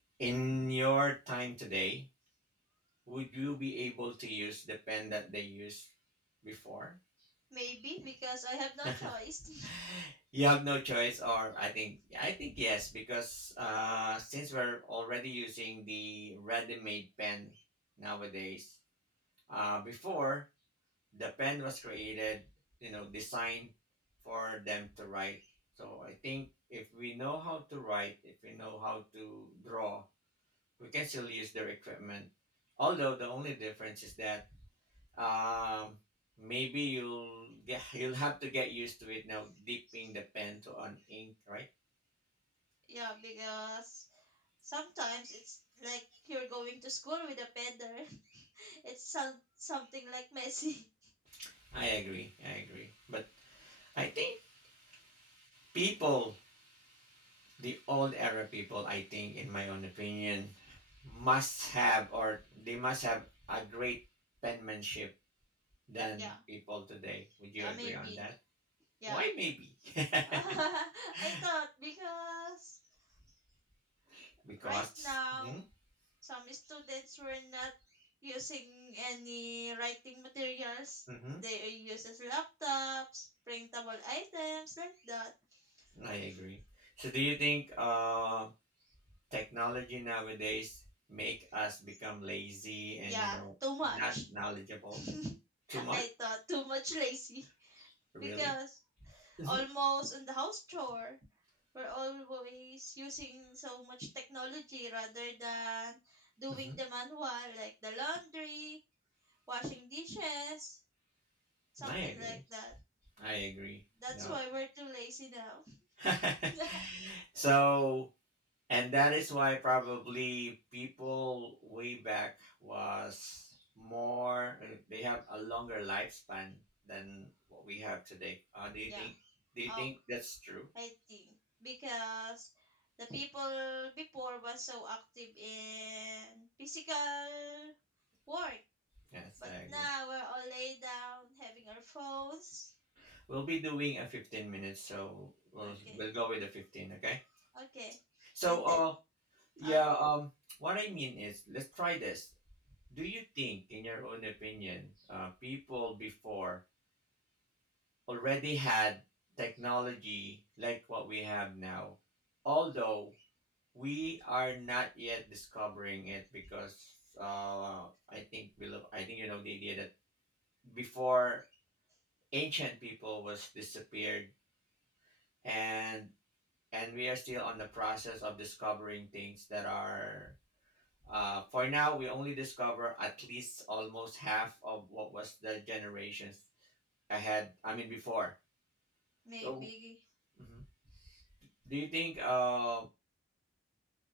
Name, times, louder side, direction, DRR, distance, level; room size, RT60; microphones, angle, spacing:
voice 1, 0.2-2.0 3.1-5.9 6.4-6.9 8.8-9.0 9.6-17.5 18.0-18.7 19.5-20.4 21.1-22.4 22.8-23.7 24.2-25.3 25.8-26.4 26.7-28.1 28.4-30.0 30.9-32.2 32.8-34.4 35.2-35.9 36.4-41.6 51.3-56.5 56.8-56.9 57.3-60.8 61.0-63.2 63.5-64.0 64.4-65.1 65.9-68.3 69.1-69.5 69.8-70.4 71.1-71.4 74.1-75.1 75.4-75.6 81.1-81.4 86.0-88.5 89.3-90.8 91.1-93.5 94.0-94.1 94.4-95.0 95.7-96.0 98.1-98.4 99.4-99.6 106.6-106.8 111.8-112.4 113.2-113.8 114.1-114.3 116.0-118.1 118.7-126.6 126.9-129.1 129.6-130.7 139.1-139.8 143.0-147.2 148.3-148.9 149.6-150.3 150.6-152.3 152.9-156.6 158.1-159.0 159.4-161.9 162.4-163.1 163.7-166.2 166.5-169.9 170.6-171.4 172.3-174.3 175.4-176.1 176.7-180.3 181.1-186.3 187.1-188.3 189.4-189.7 190.4-190.6 191.1-191.2 191.7-192.9, right 1 dB, 35° right, -6 dB, 0.8 m, -37 dB
voice 2, 7.5-9.7 22.8-22.9 41.1-41.2 42.9-44.2 44.6-50.8 66.2-66.4 67.6-68.2 69.0-69.3 70.3-72.8 74.6-75.6 76.2-77.7 78.2-81.0 81.4-85.3 86.3-86.4 93.1-94.2 94.9-95.4 95.7-97.9 98.2-98.8 99.1-101.2 101.7-108.8 109.5-110.8 111.7-112.7 114.0-115.7 116.5-116.7 128.8-129.1 129.7-129.8 130.7-131.3 131.6-132.5 133.0-137.7 138.3-138.6 139.4-142.7 145.6-146.0 147.5-147.9 148.5-148.8 149.6-149.8 167.3-167.4 168.7-168.8 189.3-189.9, right 1 dB, 15° right, -1 dB, 0.4 m, -42 dB
2.3 x 2.1 x 2.5 m, 0.24 s
head